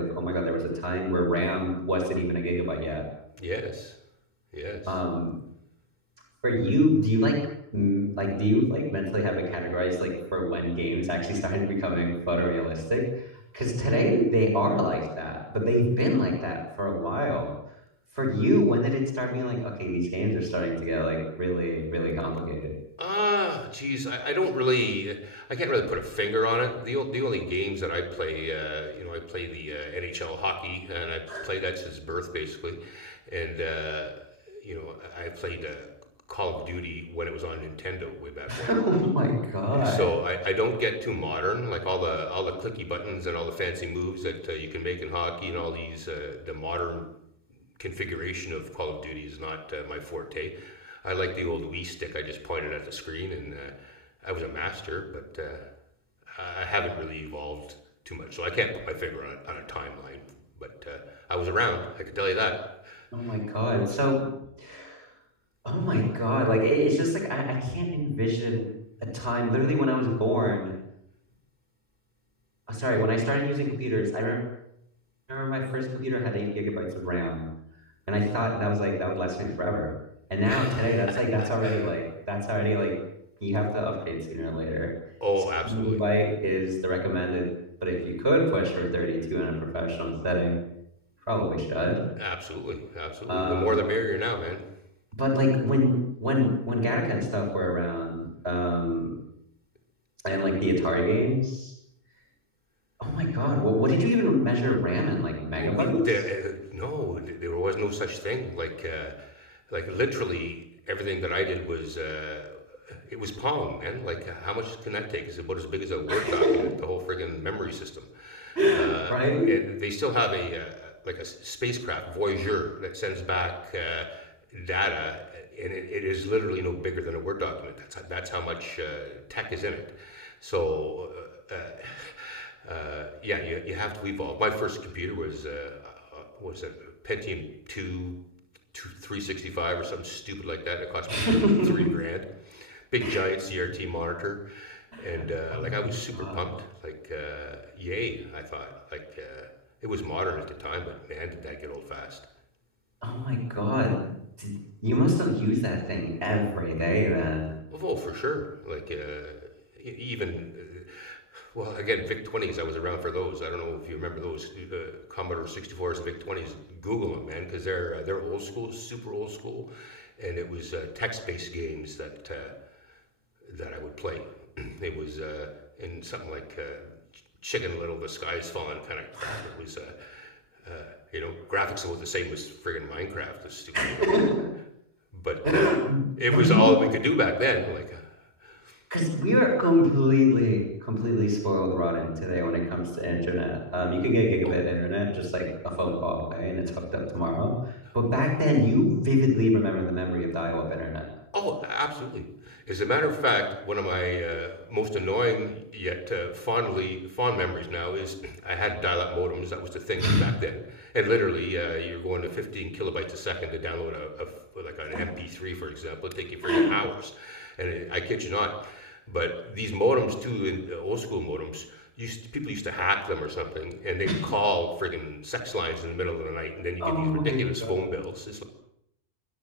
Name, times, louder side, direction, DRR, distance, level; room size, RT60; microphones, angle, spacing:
voice 1, 0.0-3.0 4.9-5.3 6.4-7.4 7.7-17.5 18.1-22.7 31.3-31.4 38.5-40.0 63.1-64.3 64.6-65.1 65.6-68.6 69.0-70.7 72.7-74.4 75.3-77.4 78.1-79.9 80.3-82.9 83.4-84.9 85.6-87.5 87.8-90.6 91.3-92.1 93.3-93.8 95.2-99.1 100.2-101.7 103.0-106.0 116.1-116.5 118.6-119.5 141.1-141.9 143.0-143.2 144.9-145.2 145.5-146.4 153.0-154.1 154.4-154.5 154.8-157.5 179.2-179.4 183.7-184.5 185.4-186.7 188.9-201.0 210.0-210.2 214.9-215.0 216.4-216.7 224.1-224.2 226.8-227.8, left 1 dB, 55° right, 3 dB, 8.0 m, -25 dB
voice 2, 3.4-4.0 4.5-4.8 23.0-34.1 34.5-35.9 36.3-38.7 39.7-47.0 47.8-55.7 56.3-57.7 58.0-60.2 60.6-63.4 80.4-81.9 85.2-86.0 92.2-94.6 105.5-116.4 116.8-119.1 119.5-138.1 138.7-141.4 141.7-149.5 149.8-152.2 157.7-159.5 159.7-172.5 172.9-173.0 173.4-174.2 174.6-175.5 175.8-176.9 177.4-183.8 185.1-185.8 186.2-188.2 188.4-188.8 194.4-194.6 201.3-228.4, left 1 dB, 35° left, 6 dB, 5.2 m, -31 dB
26.5 x 23.0 x 7.8 m, 0.75 s
omnidirectional pair, 1.3 m